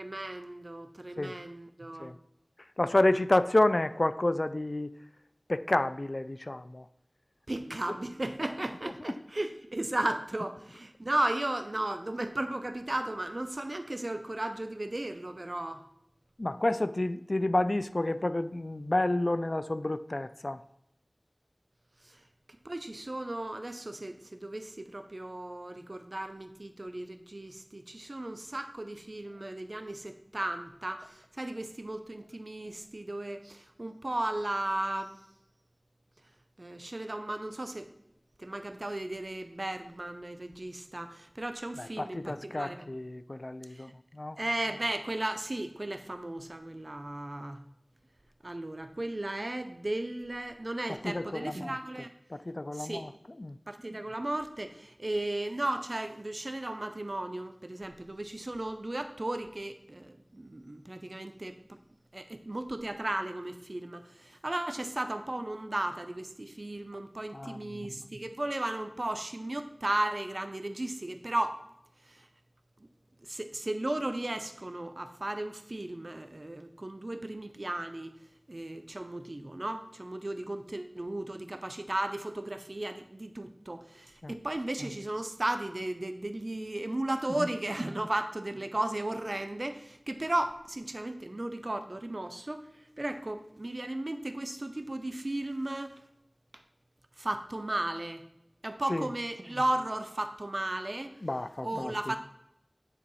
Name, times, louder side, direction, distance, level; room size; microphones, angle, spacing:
voice 1, 0.0-2.1 7.5-15.8 22.0-22.2 22.6-35.2 36.6-37.9 38.4-42.9 43.7-43.9 44.4-47.7 48.4-52.1 52.7-53.1 53.7-61.8 62.1-71.6 72.1-72.3 72.8-72.9 73.2-78.1 78.5-96.0 97.2-98.2 98.6-101.1 101.6-102.2, right 1 dB, 65° right, 0.7 m, -35 dB
voice 2, 2.8-4.9 5.5-6.9 16.4-20.6 41.8-44.4 50.9-51.8 52.3-53.1 53.4-53.6 67.3-67.8 84.2-84.3 87.4-87.5 98.9-99.1 101.2-101.9, left 1 dB, 65° left, 0.3 m, -30 dB
9.9 x 4.6 x 4.1 m
wide cardioid pair, 40°, 0 cm